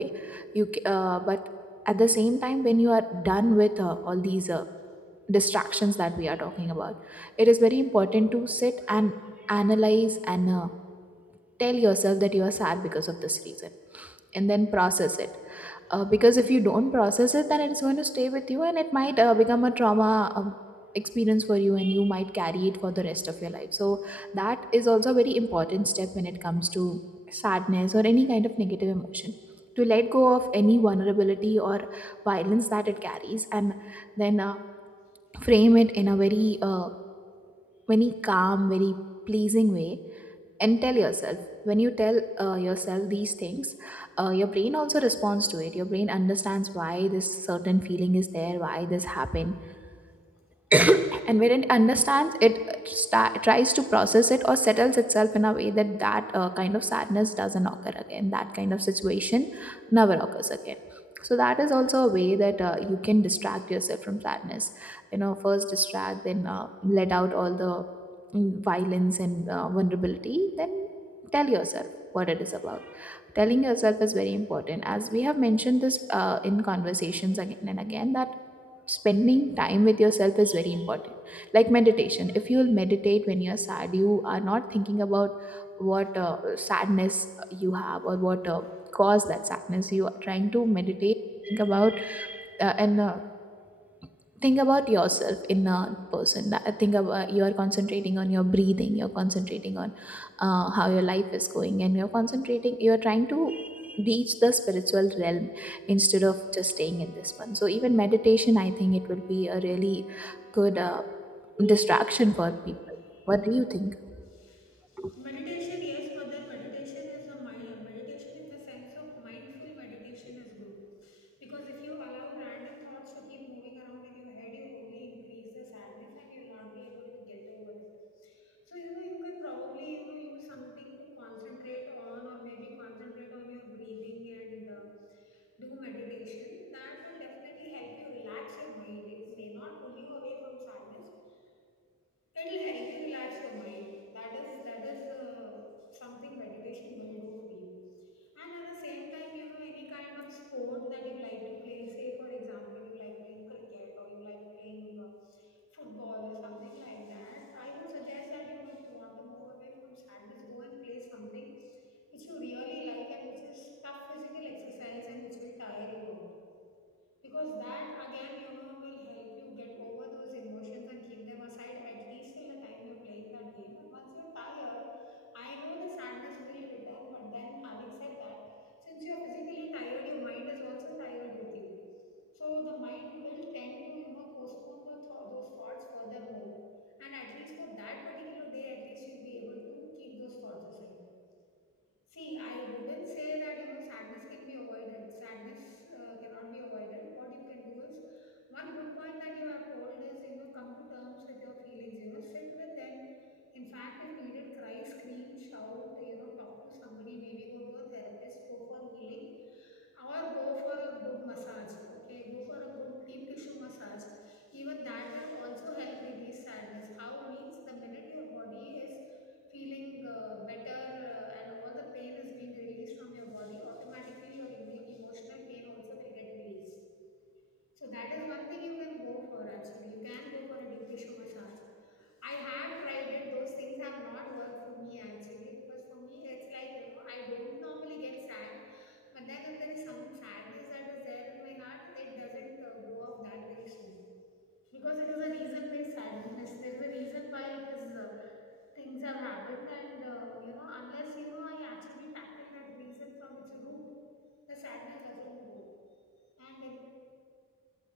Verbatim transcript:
you ca- uh, but at the same time, when you are done with uh, all these uh, distractions that we are talking about, it is very important to sit and analyze and uh, tell yourself that you are sad because of this reason, and then process it. Uh, because if you don't process it, then it's going to stay with you, and it might uh, become a trauma um, experience for you, and you might carry it for the rest of your life. So that is also a very important step when it comes to sadness or any kind of negative emotion, to let go of any vulnerability or violence that it carries, and then uh, frame it in a very uh, very calm, very pleasing way, and tell yourself. When you tell uh, yourself these things, uh, your brain also responds to it. Your brain understands why this certain feeling is there, why this happened, and when it understands, it sta tries to process it or settles itself in a way that that uh, kind of sadness doesn't occur again, that kind of situation never occurs again. So that is also a way that uh, you can distract yourself from sadness. You know, first distract, then uh, let out all the mm, violence and uh, vulnerability, then tell yourself what it is about. Telling yourself is very important, as we have mentioned this uh, in conversations again and again, that spending time with yourself is very important. Like meditation, if you will meditate when you're sad, you are not thinking about what uh, sadness you have or what uh, caused that sadness. You are trying to meditate, think about uh, and uh, think about yourself in a person. That think about, you are concentrating on your breathing, you're concentrating on uh, how your life is going, and you're concentrating, you're trying to reach the spiritual realm instead of just staying in this one. So even meditation, I think it will be a really good uh, distraction for people. What do you think? Meditation, yes, but then meditation is a my meditation in the sense of mindful meditation is good. Because if you allow random thoughts to keep moving around in your head, you'll only increase the sadness and you'll not be able to get over it. So, you know, you can probably, you know, use something to concentrate on, or maybe concentrate on your breathing and uh, do meditation. That will definitely help you relax your mind. It may not pull you away from sadness, it'll help you relax your mind. That is that is uh, something meditation will do for you. And at the same time, you know, any kind of sport that you like to play, say for example you like playing cricket or you like playing uh, football or something like that, I would suggest that, you know, if you want to move away from sadness, go and play something which you really like and which is tough physical exercise and which will tire you out. Because that again, you know, will help you get over those emotions and keep them aside at least till the time you're playing that game. And once you're tired, I know the sadness will return, but then having said that, since you're physically tired, your mind is also tired with you. So the mind will tend to, you know, postpone the th- those thoughts furthermore. And at least for that particular day, at least you'll be able to keep those thoughts aside. See, I wouldn't say that, you know, sadness can be avoided. Sadness uh, cannot be avoided. What you can do is, one good point that you have told is, you know, come to terms with your feelings, you know, sit with them. In fact, if needed, cry, scream, shout, you know, talk to somebody, maybe go to a therapist, go for healing, or go for a good massage. Okay, go for a good deep tissue massage. Even that will also help release sadness. How means the minute your body is feeling uh, better uh, and all the pain is being released from your body, automatically your emo- emotional pain also will get released. So that is one thing you can go for. Actually, you can go for a deep tissue massage. I have tried it. Those things have not worked for me actually, because for me it's like, you know, I don't normally get sad, but then if there is some sadness that is there in my heart, it doesn't uh, go off that very soon, because it is a reason based sadness. There is a reason why it is uh, things have happened, and uh, you know, unless, you know, I actually tackle that reason from its root, the sadness doesn't go. And in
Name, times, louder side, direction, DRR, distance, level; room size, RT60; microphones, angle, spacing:
voice 1, 0.0-1.4 1.9-4.7 5.3-9.1 9.5-10.8 11.6-13.6 13.9-20.5 20.9-29.3 29.8-34.6 35.3-36.9 37.9-39.0 39.3-40.0 40.6-41.4 41.6-49.6 50.7-60.8 61.2-67.8 68.3-70.9 71.3-71.9 72.1-78.3 78.9-87.3 87.5-88.6 88.9-91.1 91.4-93.2 94.4-111.0 111.6-113.0 113.3-113.9 115.0-115.1, right 1 dB, 5° right, 10 dB, 0.7 m, -25 dB
sound 1, 106.1-110.8, right 1 dB, 40° right, 6.4 m, -54 dB
voice 2, 112.9-113.3 114.3-127.9 128.2-141.1 142.3-145.6 145.9-147.8 148.2-161.8 162.1-166.3 167.2-178.4 178.8-181.7 182.3-186.5 187.0-191.0 192.1-203.0 203.5-209.3 209.5-219.2 219.5-226.8 227.8-244.0 244.7-248.4 248.7-253.9 254.5-255.7 256.4-256.8, left 1 dB, 60° left, 2 dB, 6.4 m, -43 dB
25.5 x 22.0 x 8.9 m, 2.2 s
head